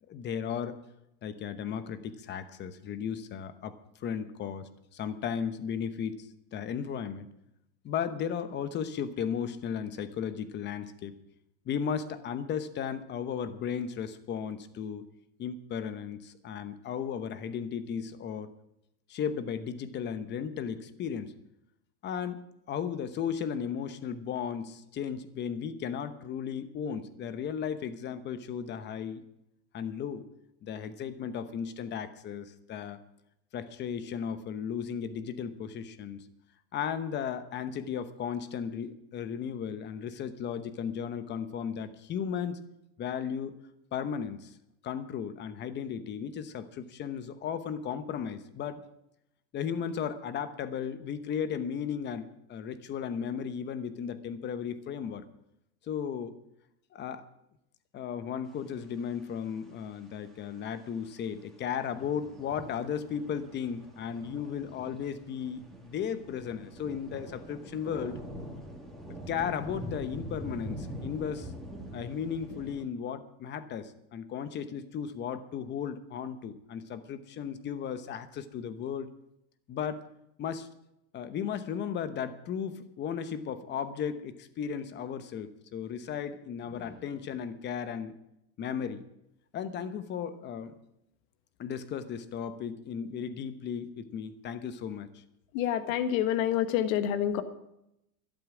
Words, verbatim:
There are like a democratic access, reduce uh, upfront cost, sometimes benefits the environment. But there are also shift emotional and psychological landscape. We must understand how our brains responds to impermanence and how our identities are shaped by digital and rental experience, and how the social and emotional bonds change when we cannot truly own. The real life example show the high and low, the excitement of instant access, the frustration of losing a digital possessions, and the anxiety of constant re- uh, renewal. And research logic and journal confirm that humans value permanence, control, and identity, which is subscriptions often compromise. But the humans are adaptable. We create a meaning and a ritual and memory even within the temporary framework. So, uh, uh, one quote is demand from uh, like uh, Latu said, care about what others people think, and you will always be their prisoner. So, in the subscription world, care about the impermanence, invest uh, meaningfully in what matters, and consciously choose what to hold on to. And subscriptions give us access to the world, but must uh, we must remember that true ownership of object experience ourselves. So reside in our attention and care and memory. And thank you for uh, discuss this topic in very deeply with me. Thank you so much. Yeah, thank you. Even I also enjoyed having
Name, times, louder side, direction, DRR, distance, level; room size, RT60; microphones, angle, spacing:
voice 1, 0.1-0.8 1.2-3.7 4.0-7.3 7.8-11.1 11.7-15.1 15.4-18.5 19.1-21.3 22.0-29.2 29.7-30.2 30.6-33.0 33.5-36.2 36.7-42.7 43.0-43.6 43.9-44.6 44.8-48.9 49.5-55.2 55.8-56.3 56.9-57.2 57.9-68.1 69.3-71.5 71.9-79.1 79.7-80.0 80.4-80.7 81.1-88.2 88.6-89.0 89.5-90.7 91.6-95.1, left 7 dB, 20° left, 12 dB, 0.9 m, -35 dB
sound 1, 58.5-59.2 61.0-61.2 61.9-72.8, equal, ahead, 2.8 m, -44 dB
voice 2, 95.5-97.4, left 10 dB, 55° left, 10 dB, 1.5 m, -27 dB
12.5 x 11.5 x 6.1 m, 0.83 s
supercardioid pair, 140°, 50 cm